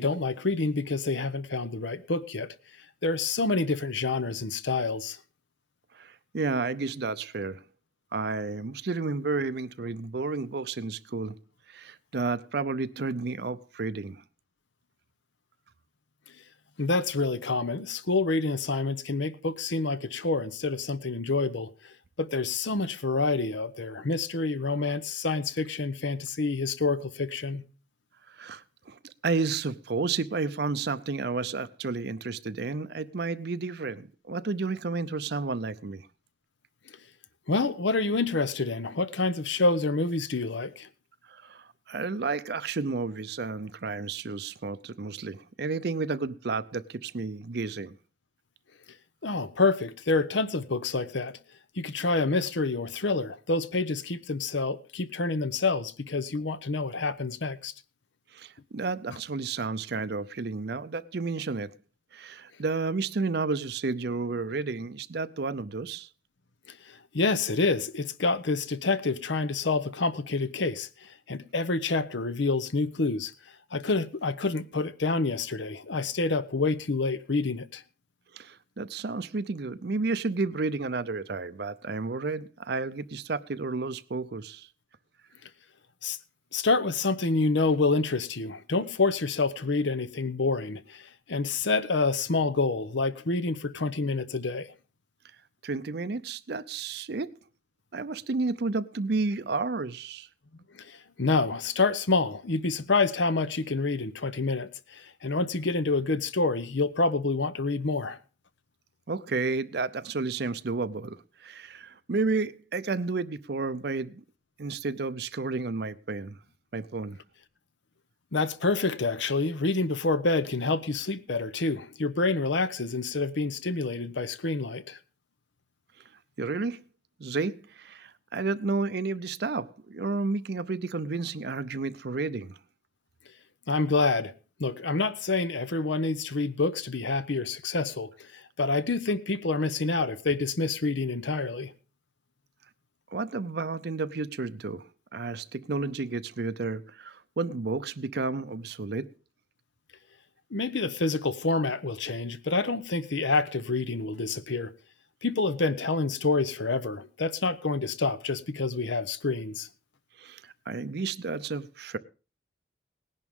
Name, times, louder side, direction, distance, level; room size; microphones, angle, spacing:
voice 1, 0.0-2.5 3.0-5.2 16.8-27.6 37.5-40.9 49.2-51.4 51.8-57.7 66.7-73.3 73.7-77.8 86.0-86.2 86.5-94.7 100.7-108.2 118.3-125.0 133.7-134.3 134.6-141.7 150.5-154.7 155.2-159.7, left 3 dB, 70° left, 0.8 m, -28 dB
voice 2, 5.9-7.6 8.1-11.4 11.7-14.2 28.3-36.1 41.3-47.9 58.3-61.7 62.1-66.1 78.3-84.7 95.6-97.4 97.9-100.3 109.1-114.2 114.6-116.4 116.7-117.2 126.4-126.8 127.2-132.6 143.1-149.1 160.2-162.0, right 3 dB, 55° right, 0.6 m, -31 dB
18.5 x 11.0 x 3.6 m
head